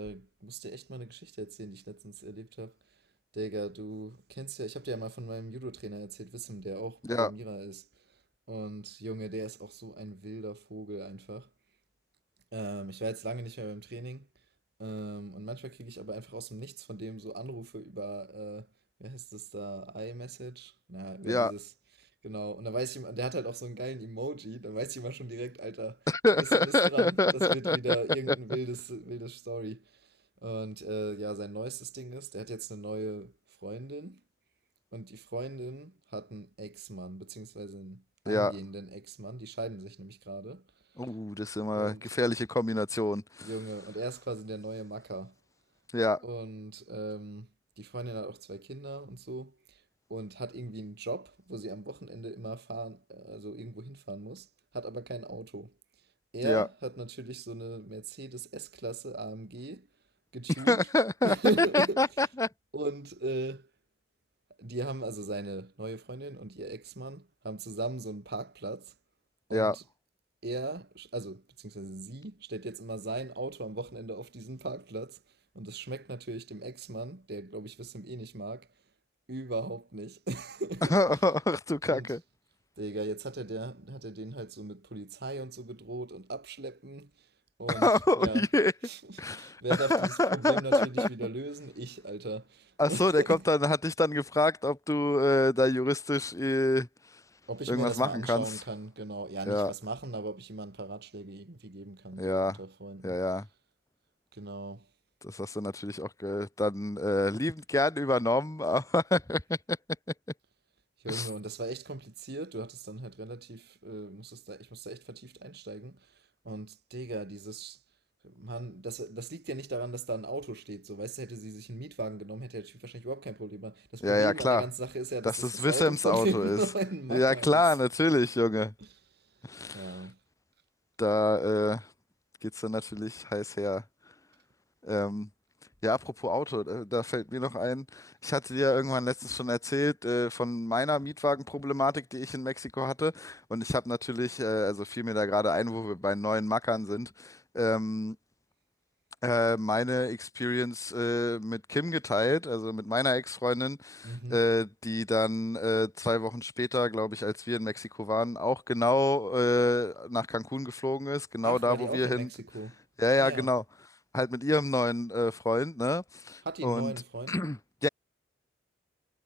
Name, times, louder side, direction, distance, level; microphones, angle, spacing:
voice 1, 0.0-2.7 3.3-7.8 8.5-11.5 12.5-14.3 14.8-18.7 19.0-21.6 22.0-26.0 26.4-29.8 30.4-33.3 33.6-34.2 34.9-40.6 41.7-42.0 43.4-45.3 46.2-47.5 47.8-49.5 50.1-54.5 54.7-55.7 56.3-59.9 60.3-60.8 61.2-62.0 62.7-63.7 64.6-68.9 69.5-69.8 70.4-75.2 75.5-78.7 79.3-81.0 81.9-82.1 82.8-87.1 87.6-87.9 88.2-88.4 88.8-93.4 97.5-103.2 104.3-104.8 111.0-116.0 116.4-117.8 118.2-127.6 129.7-130.2 154.0-154.4 161.4-162.7 163.2-163.5 166.4-167.4, right 2 dB, 55° right, 1.7 m, -37 dB
voice 2, 26.1-27.8 28.3-28.4 38.3-38.5 41.0-43.5 45.9-46.2 56.4-56.7 60.6-62.5 69.5-69.8 80.9-82.2 87.7-88.7 89.2-91.1 92.8-96.9 97.7-98.4 99.5-99.7 102.2-102.6 103.0-103.4 105.2-109.4 111.1-111.3 124.0-124.6 125.2-126.6 127.1-128.7 129.5-130.0 131.0-131.8 132.4-133.8 134.8-135.3 135.8-148.2 149.2-162.3 163.0-163.6 164.1-166.9 167.3-167.9, left 1 dB, 15° left, 1.2 m, -28 dB
head